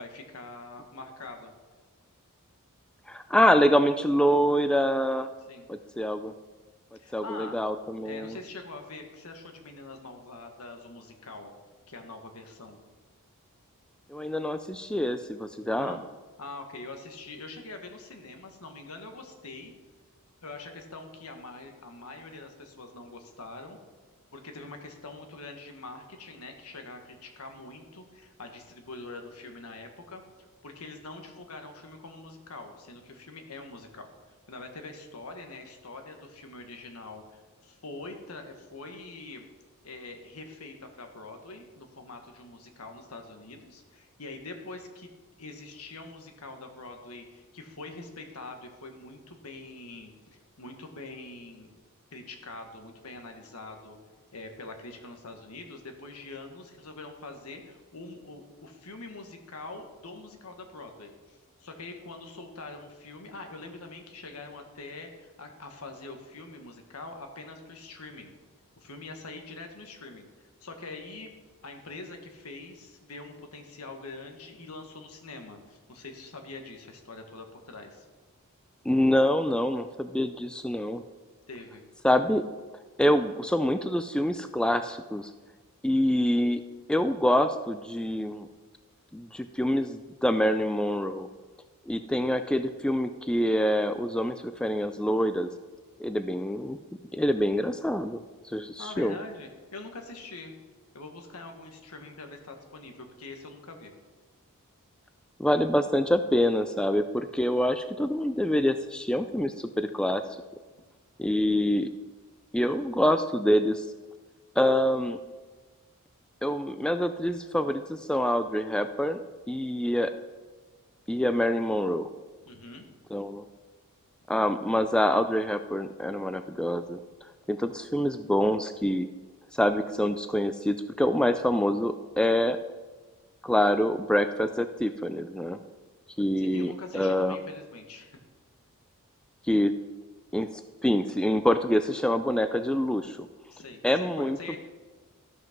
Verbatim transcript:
vai ficar marcado. Ah, legalmente loira. Sim. Pode ser algo, pode ser algo Ah, legal é, não sei também. se chegou a ver, o que você achou de Meninas Malvadas, o musical, que é a nova versão? Eu ainda não assisti esse, você já? Ah, ok, eu assisti, eu cheguei a ver no cinema, se não me engano, eu gostei. Eu acho a questão que a, mai- a maioria das pessoas não gostaram, porque teve uma questão muito grande de marketing, né, que chegaram a criticar muito a distribuidora do filme na época, porque eles não divulgaram o filme como musical, sendo que o filme é um musical. Na verdade, teve a história, né, a história do filme original foi, tra- foi é, refeita para Broadway, no formato de um musical nos Estados Unidos, e aí depois que existia um musical da Broadway que foi respeitado e foi muito bem, muito bem criticado, muito bem analisado é, pela crítica nos Estados Unidos, depois de anos resolveram fazer um- o, o filme musical do musical da Broadway. Só que aí quando soltaram o filme, ah, eu lembro também que chegaram até a, a fazer o filme musical apenas para streaming. O filme ia sair direto no streaming. Só que aí a empresa que fez vê um potencial grande e lançou no cinema. Não sei se você sabia disso, a história toda por trás. Não, não, não sabia disso não. Teve. Sabe, eu sou muito dos filmes clássicos e eu gosto de, de filmes da Marilyn Monroe. E tem aquele filme que é Os Homens Preferem as Loiras. Ele é bem, ele é bem engraçado. Você já Ah, assistiu? verdade? Eu nunca assisti. Eu vou buscar em algum streaming pra ver se tá disponível, porque esse eu nunca vi. Vale bastante a pena, sabe? Porque eu acho que todo mundo deveria assistir. É um filme super clássico. E, e eu gosto deles. Ahn, eu, minhas atrizes favoritas são a Audrey Hepburn e, a- e a Marilyn Monroe. Uhum. Então, ah, mas a Audrey Hepburn era maravilhosa. Tem tantos filmes bons que sabe que são desconhecidos, porque o mais famoso é, claro, Breakfast at Tiffany's, né? Sim, eu Que, nunca assisti também, ah, infelizmente. que, enfim, se- em português se chama Boneca de Luxo. Sei, É sei qual, muito, sei.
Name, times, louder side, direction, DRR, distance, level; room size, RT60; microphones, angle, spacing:
voice 1, 0.0-1.5 5.5-5.7 7.0-7.6 8.0-11.5 11.9-12.8 15.7-16.0 16.4-19.7 20.4-23.8 24.3-30.2 30.6-39.4 39.8-45.1 45.4-50.1 50.6-51.7 52.1-54.0 54.3-68.3 68.8-70.3 70.6-71.3 71.6-78.0 81.5-81.8 98.8-100.5 100.9-103.9 122.5-122.9 136.4-138.2 143.5-144.6, left 3 dB, 75° left, 4 dB, 1.5 m, -44 dB
voice 2, 3.1-5.3 5.7-6.3 7.1-8.4 14.1-16.0 78.9-81.0 82.0-82.4 83.0-85.3 85.8-86.6 86.9-88.5 89.1-91.3 91.9-95.5 96.0-96.8 97.1-99.2 105.4-110.2 111.2-111.9 112.5-113.9 114.6-115.2 116.4-119.2 119.5-120.1 121.1-122.1 123.1-123.5 124.3-127.0 127.5-129.1 129.6-132.6 133.4-135.6 136.2-137.4 139.5-139.7 140.3-140.5 140.8-143.3 143.8-144.6, equal, 5° left, 9 dB, 0.3 m, -26 dB
13.0 x 6.0 x 5.9 m, 1.3 s
head